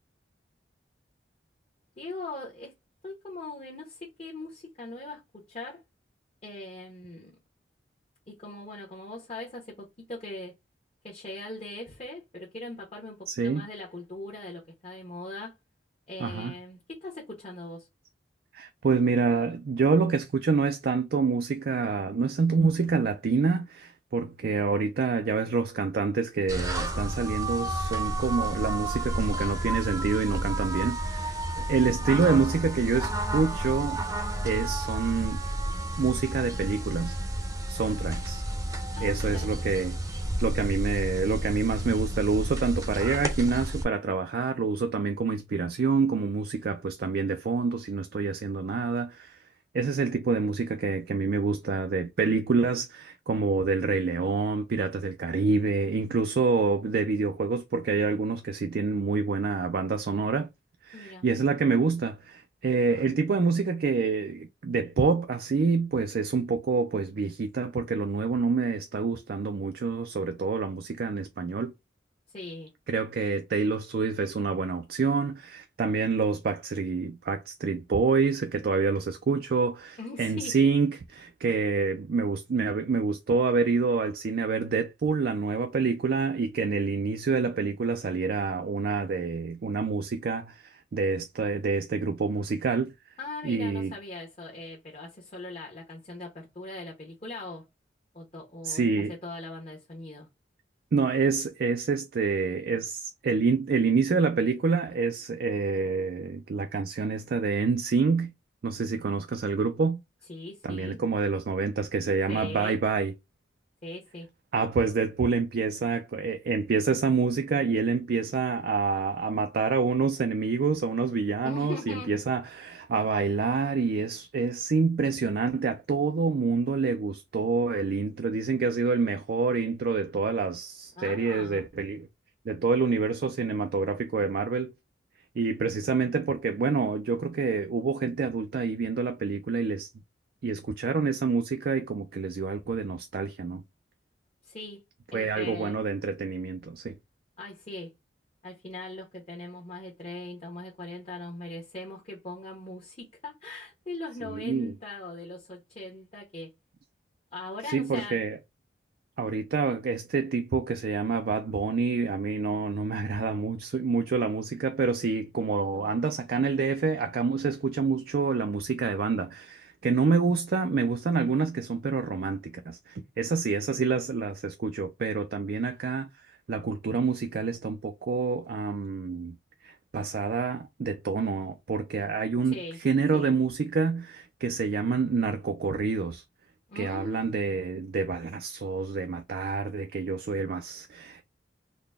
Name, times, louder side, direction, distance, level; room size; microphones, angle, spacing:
voice 1, 2.0-2.7 3.0-5.8 6.4-7.4 8.3-10.5 11.0-15.5 16.1-17.9 39.0-39.5 60.9-61.3 72.3-72.7 80.0-80.7 93.2-97.6 98.1-100.3 110.3-111.0 112.3-112.8 113.8-114.3 121.4-122.2 131.0-131.6 144.4-144.8 145.1-145.8 147.4-147.9 148.4-156.5 157.3-158.2 165.7-166.0 182.4-182.8 183.1-183.3 186.7-187.3, left 2 dB, 35° left, 1.0 m, -40 dB
voice 2, 13.3-13.7 16.2-16.5 18.5-34.0 34.4-35.4 36.0-37.2 37.7-38.4 39.0-40.0 40.4-49.4 49.7-60.5 60.8-71.7 72.9-92.9 93.4-93.9 98.6-99.1 100.9-108.3 108.6-110.0 110.6-113.1 114.5-132.1 132.5-134.7 135.4-139.9 140.4-143.6 145.1-147.0 154.2-154.7 157.7-158.4 159.2-176.1 176.5-179.4 179.6-182.6 182.8-186.2 186.8-191.2, right 4 dB, 55° right, 0.4 m, -27 dB
sound 1, 26.5-43.8, right 1 dB, 20° right, 0.6 m, -31 dB
3.9 x 2.2 x 3.3 m
head